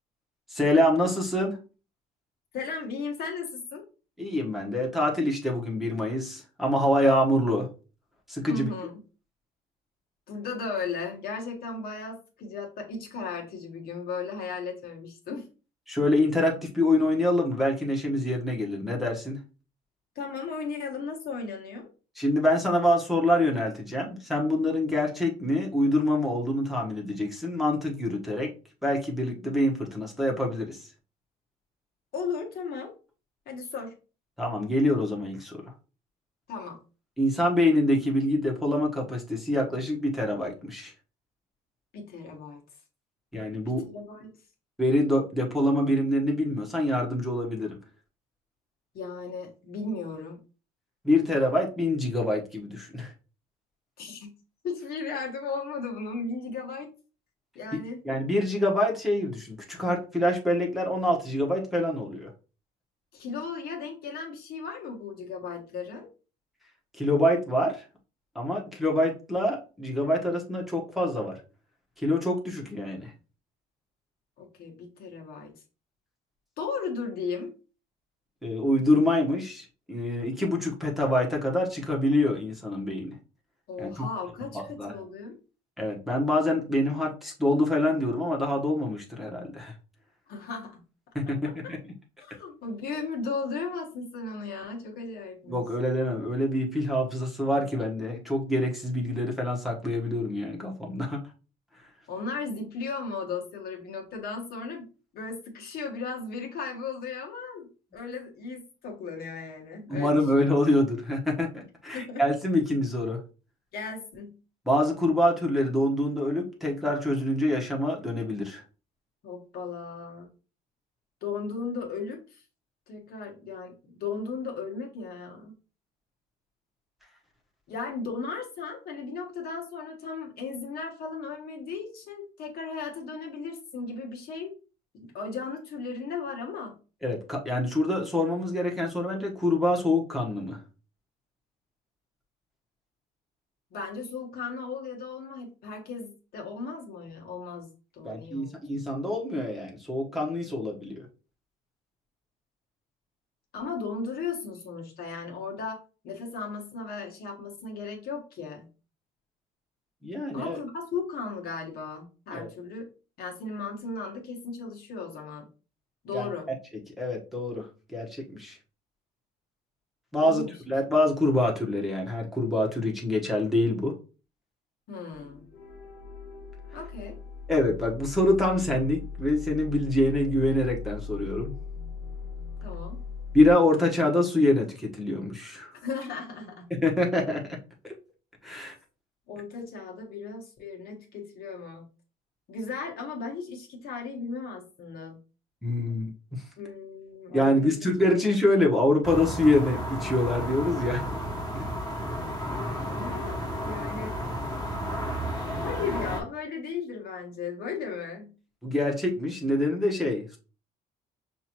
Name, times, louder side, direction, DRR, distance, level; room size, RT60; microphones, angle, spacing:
voice 1, 0.5-1.6 4.2-7.7 8.3-8.7 15.9-19.4 22.2-28.5 28.8-30.9 34.4-35.6 37.2-40.9 43.3-43.9 44.8-47.8 51.0-53.1 57.7-57.8 58.0-62.3 67.0-67.8 68.3-71.4 72.0-73.1 78.4-83.1 83.8-84.1 84.5-84.9 85.8-89.7 91.1-91.8 95.5-101.2 109.9-113.2 114.7-118.6 137.0-140.6 148.0-151.1 160.0-160.6 162.3-162.5 166.1-166.3 167.0-167.7 167.9-168.6 170.1-173.9 177.5-181.5 183.3-185.7 186.8-187.4 187.8-187.9 188.4-188.8 195.6-196.1 197.3-201.0 201.5-201.6 202.6-202.7 208.6-210.4, left 1 dB, ahead, -2 dB, 1.2 m, -26 dB
voice 2, 2.5-3.8 8.5-9.0 10.3-15.5 20.1-21.9 32.1-32.9 33.5-33.9 36.5-36.8 41.9-42.6 43.9-44.4 48.9-50.4 54.0-54.3 54.6-56.9 57.5-58.0 63.1-66.1 74.4-75.5 76.6-77.5 83.7-85.4 90.3-90.8 91.3-91.7 92.2-95.6 102.1-104.9 105.1-110.4 111.9-112.2 113.7-114.4 119.2-120.3 121.2-122.4 122.9-125.5 127.7-134.5 134.9-136.8 143.7-148.8 153.5-158.7 160.3-162.8 163.2-165.5 166.0-166.5 170.2-170.6 174.9-175.5 176.7-177.2 182.6-183.0 185.8-186.7 189.3-191.9 192.5-195.2 196.6-197.8 198.1-198.2 202.9-203.4 203.6-204.2 205.6-208.3, left 5 dB, 65° left, 0 dB, 1.4 m, -36 dB
sound 1, 175.1-183.5, left 5 dB, 85° left, 1.4 m, -39 dB
sound 2, 199.0-206.2, equal, 20° left, 1.5 m, -32 dB
5.7 x 2.7 x 2.9 m, 0.34 s
cardioid pair, 110°, 17 cm